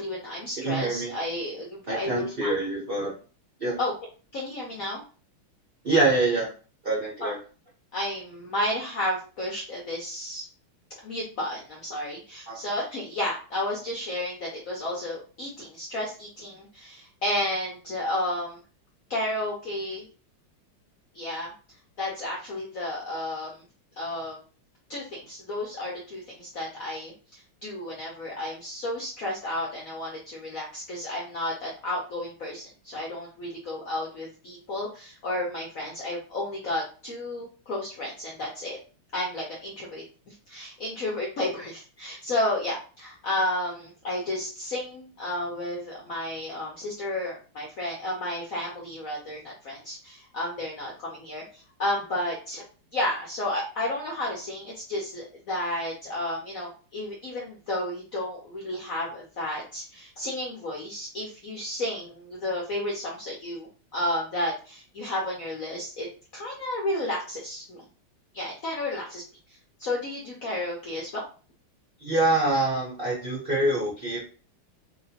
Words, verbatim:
when I'm Can you hear stressed, me? I I I can't don't have. hear you, but yeah. Oh, ca- can you hear me now? Yeah, yeah, yeah. Loud and Oh, clear. I might have pushed this mute button. I'm sorry. So yeah, I was just sharing that it was also eating, stress eating, and um karaoke. Yeah, that's actually the um um two things. Those are the two things that I do whenever I'm so stressed out and I wanted to relax because I'm not an outgoing person. So I don't really go out with people or my friends. I've only got two close friends and that's it. I'm like an introvert introvert by birth. So yeah, um, I just sing uh, with my um, sister, my friend, uh, my family rather, not friends. Um, they're not coming here. Um, but yeah, so I, I don't know how to sing. It's just that um, you know, even even though you don't really have that singing voice, if you sing the favorite songs that you um that you have on your list, it kind of relaxes me. Yeah, it kind of relaxes me. So do you do karaoke as well? Yeah, um, I do karaoke,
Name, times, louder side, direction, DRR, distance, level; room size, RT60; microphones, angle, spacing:
voice 1, 0.0-2.5 3.8-3.9 4.3-5.0 7.2-7.3 7.9-10.5 11.0-18.6 19.1-20.1 21.1-21.5 22.0-23.5 24.0-24.4 24.9-38.8 39.1-52.6 52.9-66.1 66.3-67.8 68.3-69.2 69.5-71.2, left 1 dB, 65° left, -3 dB, 0.8 m, -32 dB
voice 2, 0.6-1.1 1.9-3.1 3.6-3.8 5.8-6.5 6.8-7.4 12.5-12.6 72.0-74.2, right 2 dB, 55° right, -6 dB, 0.6 m, -25 dB
3.0 x 2.9 x 2.7 m, 0.37 s
omnidirectional pair, 2.3 m